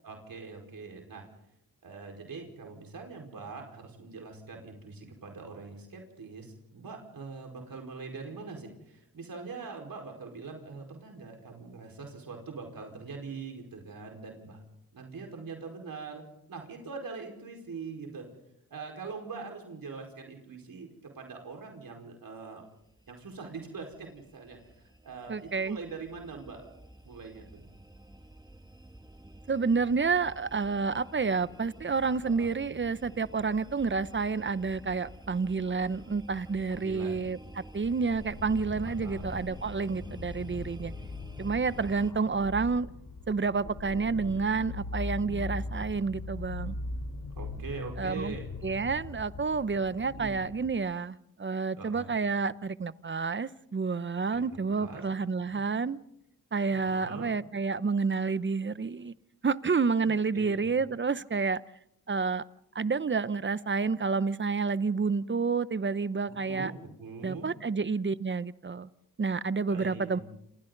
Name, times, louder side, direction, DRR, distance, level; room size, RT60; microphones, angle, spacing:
voice 1, 0.0-1.2 1.8-14.6 14.9-18.3 18.7-22.6 23.1-24.6 25.0-26.7 27.0-27.6 32.2-32.5 36.7-37.3 39.0-39.4 47.4-48.5 50.0-50.4 51.7-52.1 54.3-54.4 54.7-55.0 55.5-55.6 56.7-57.3 60.0-60.7 66.3-66.7 67.0-67.5 69.7-70.2, right 4 dB, 70° right, 2 dB, 4.9 m, -43 dB
sound 1, 22.8-42.1, right 1 dB, 10° right, 1.3 m, -50 dB
voice 2, 25.3-25.8 29.5-40.9 41.4-42.9 43.3-46.7 48.0-48.3 48.6-56.0 56.5-59.1 59.4-61.6 62.1-62.4 62.7-66.7 67.2-68.9 69.2-70.2, right 4 dB, 30° right, 16 dB, 0.8 m, -29 dB
sound 2, 38.1-50.8, left 3 dB, 80° left, 4.2 m, -40 dB
28.0 x 27.5 x 4.0 m, 0.77 s
cardioid pair, 70°, 36 cm